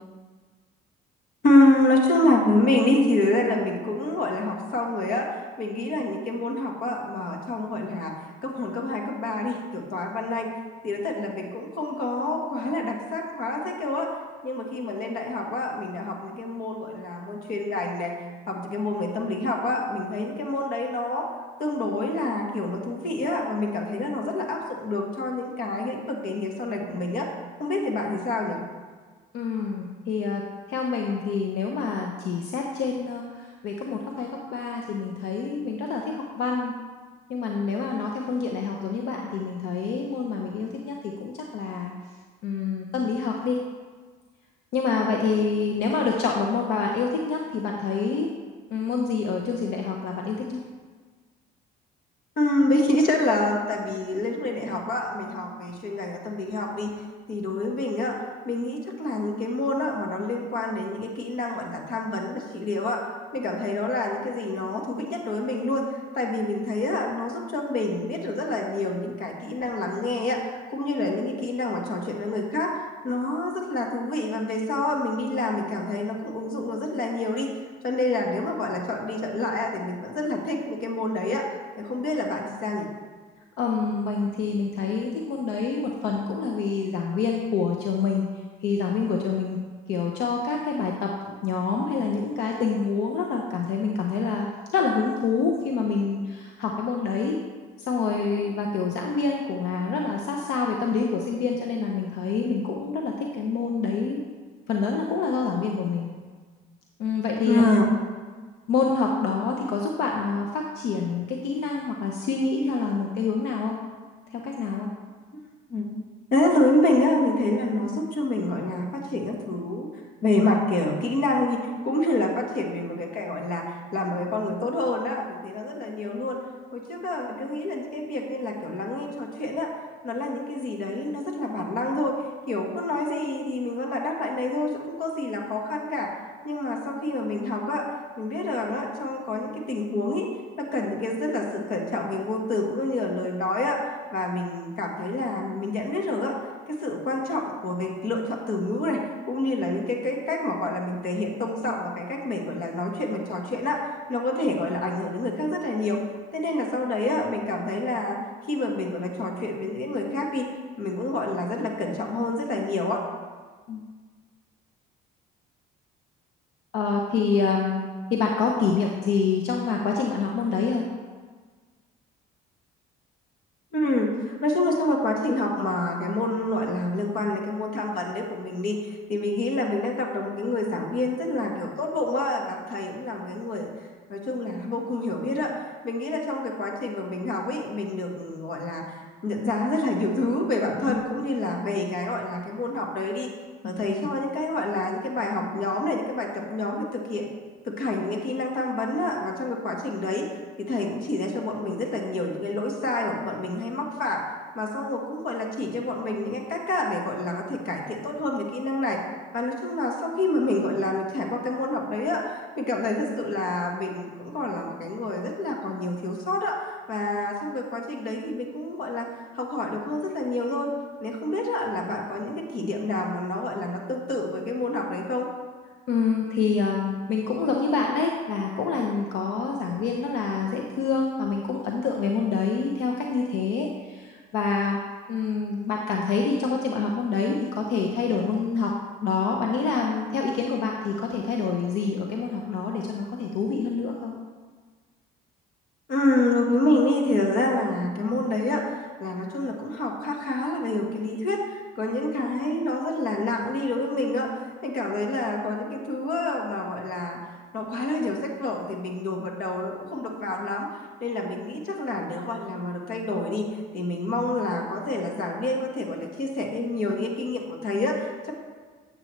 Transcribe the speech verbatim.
Ừm, nói chung là với mình ấy thì thực ra là mình cũng, gọi là, học xong rồi á. Mình nghĩ là những cái môn học á, mà ở trong, gọi là, cấp một, cấp hai, cấp ba đi, kiểu toán, văn, Anh thì nói thật là mình cũng không có quá là đặc sắc, quá là thích đâu á. Nhưng mà khi mà lên đại học á, mình đã học những cái môn, gọi là, môn chuyên ngành này, học những cái môn về tâm lý học á, mình thấy những cái môn đấy nó tương đối là, kiểu, nó thú vị á, và mình cảm thấy là nó rất là áp dụng được cho những cái lĩnh vực nghề nghiệp sau này của mình á. Không biết thì bạn thì sao nhỉ? Ừm, thì, ờ, theo mình thì nếu mà chỉ xét trên, ơ, về cấp một, cấp hai, cấp ba thì mình thấy mình rất là thích học Văn. Nhưng mà nếu mà nói theo phương diện đại học giống như bạn thì mình thấy môn mà mình yêu thích nhất thì cũng chắc là, ừm, tâm lý học đi. Nhưng mà vậy thì nếu mà được chọn một môn mà bạn yêu thích nhất thì bạn thấy, ừm, môn gì ở chương trình đại học là bạn yêu thích nhất? Ừm, mình nghĩ chắc là tại vì lên lúc lên đại học á, mình học về chuyên ngành là tâm lý học đi, thì đối với mình á, mình nghĩ chắc là những cái môn á, mà nó liên quan đến những cái kỹ năng, gọi là, tham vấn và trị liệu á, mình cảm thấy đó là những cái gì nó thú vị nhất đối với mình luôn. Tại vì mình thấy á, nó giúp cho mình biết được rất là nhiều những cái kỹ năng lắng nghe á, cũng như là những cái kỹ năng mà trò chuyện với người khác, nó rất là thú vị và về sau á, mình đi làm mình cảm thấy nó cũng ứng dụng được rất là nhiều đi. Cho nên là nếu mà, gọi là, chọn đi chọn lại á, thì mình vẫn rất là thích những cái môn đấy á. Thế không biết là bạn thì sao nhỉ? Ờm, mình thì mình thấy thích môn đấy một phần cũng là vì giảng viên của trường mình, thì giảng viên của trường mình, kiểu, cho các cái bài tập nhóm hay là những cái tình huống rất là cảm thấy mình cảm thấy là rất là hứng thú khi mà mình học cái môn đấy. Xong rồi và, kiểu, giảng viên cũng là rất là sát sao về tâm lý của sinh viên, cho nên là mình thấy mình cũng rất là thích cái môn đấy, phần lớn là cũng là do giảng viên của mình. Ừm, vậy thì, ừm, Ừm. môn học đó thì có giúp bạn, ờ, phát triển cái kỹ năng hoặc là suy nghĩ theo là một cái hướng nào không? Theo cách nào không? Ừm. Thế đối với mình á, mình thấy là nó giúp cho mình, gọi là, phát triển các thứ về mặt, kiểu, kỹ năng đi, cũng như là phát triển về một cái cái, gọi là, làm một cái con người tốt hơn á, mình thấy nó rất là nhiều luôn. Hồi trước á, mình cứ nghĩ là những cái việc như là, kiểu, lắng nghe trò chuyện á, nó là những cái gì đấy nó rất là bản năng thôi, kiểu, cứ nói gì thì mình vẫn là đáp lại đấy thôi chứ không có gì là khó khăn cả. Nhưng mà sau khi mà mình học á, mình biết được rằng á, trong có những cái tình huống ấy, nó cần những cái rất là sự cẩn trọng về ngôn từ cũng như là lời nói á, và mình cảm thấy là mình nhận biết được á, cái sự quan trọng của việc lựa chọn từ ngữ này, cũng như là những cái cái cách mà, gọi là, mình thể hiện tông giọng và cái cách mình, gọi là, nói chuyện, mình trò chuyện á, nó có thể, gọi là, ảnh hưởng đến người khác rất là nhiều. Thế nên là sau đấy á, mình cảm thấy là khi mà mình, gọi là, trò chuyện với những người khác đi, mình cũng, gọi là, rất là cẩn trọng hơn rất là nhiều á. Ừm. Ờ, thì, ờ, thì bạn có kỷ niệm gì trong mà quá trình bạn học môn đấy không? Ừm, nói chung là trong cái quá trình học mà cái môn, gọi là, liên quan đến cái môn tham vấn đấy của mình đi, thì mình nghĩ là mình đã gặp được một cái người giảng viên rất là, kiểu, tốt bụng á, và thầy cũng là một cái người nói chung là vô cùng hiểu biết á. Mình nghĩ là trong cái quá trình mà mình học ấy, mình được, gọi là, nhận ra rất là nhiều thứ về bản thân, cũng như là về cái, gọi là, cái môn học đấy đi. Và thầy cho những cái, gọi là, những cái bài học nhóm này, những cái bài tập nhóm để thực hiện, thực hành những cái kỹ năng tham vấn á. Và trong cái quá trình đấy thì thầy cũng chỉ ra cho bọn mình rất là nhiều những cái lỗi sai mà bọn mình hay mắc phải, mà xong rồi cũng, gọi là, chỉ cho bọn mình những cái cách á, để, gọi là, có thể cải thiện tốt hơn cái kỹ năng này. Và nói chung là sau khi mà mình, gọi là, mình trải qua cái môn học đấy á, mình cảm thấy thật sự là mình cũng còn là một cái người rất là còn nhiều thiếu sót á. Và trong cái quá trình đấy thì mình cũng, gọi là, học hỏi được hơn rất là nhiều thôi. Nếu không biết á là bạn có những cái kỷ niệm nào mà nó, gọi là, nó tương tự với cái môn học đấy không? Ừm, thì, ờ, mình cũng giống như bạn đấy, là cũng là có giảng viên rất là dễ thương và mình cũng ấn tượng về môn đấy theo cách như thế. Và, ừm, bạn cảm thấy thì trong quá trình bạn học môn đấy thì có thể thay đổi môn học đó, bạn nghĩ là theo ý kiến của bạn thì có thể thay đổi gì ở cái môn học đó để cho nó có thể thú vị hơn nữa không? Ừm, đối với mình ấy thì thật ra là cái môn đấy á, là nói chung là cũng học khá khá là nhiều cái lý thuyết, có những cái nó rất là nặng đi đối với mình á. Mình cảm thấy là có những cái thứ á mà, gọi là, nó quá là nhiều sách vở thì mình nhồi vào đầu nó cũng không được vào lắm. Nên là mình nghĩ chắc là nếu, gọi là, mà được thay đổi đi, thì mình mong là có thể là giảng viên có thể, gọi là, chia sẻ thêm nhiều những cái kinh nghiệm của thầy á, chắc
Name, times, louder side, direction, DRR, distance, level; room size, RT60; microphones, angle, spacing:
voice 1, 1.4-8.1 8.4-10.5 10.8-14.1 14.4-18.2 18.5-21.2 21.6-28.6 52.4-56.9 57.3-58.2 58.4-63.0 63.3-77.5 77.8-81.4 81.8-82.9 107.5-107.9 115.3-115.4 115.7-115.9 116.3-119.9 120.2-126.4 126.7-129.7 130.0-136.1 136.4-137.9 138.2-140.3 140.6-146.4 146.7-149.0 149.3-158.2 158.5-160.5 160.8-163.0 173.7-183.7 184.1-193.3 193.6-197.3 197.6-200.3 200.6-204.2 204.5-209.0 209.3-220.7 221.0-225.3 245.9-257.2 257.5-268.3, left 2 dB, 60° left, 2 dB, 1.4 m, -27 dB
voice 2, 29.3-36.7 37.3-41.9 42.4-43.6 44.7-48.3 48.7-50.6 83.6-88.3 88.6-89.6 89.9-91.1 91.4-94.5 94.7-97.4 97.9-104.2 104.7-106.1 107.0-107.6 108.7-113.8 114.3-114.9 163.7-163.8 166.7-170.9 190.9-191.0 193.6-193.9 225.9-234.8 235.1-238.7 239.0-244.2, left 5 dB, 80° left, 1 dB, 0.7 m, -27 dB
7.7 x 7.5 x 3.1 m, 1.5 s
cardioid pair, 110°, 17 cm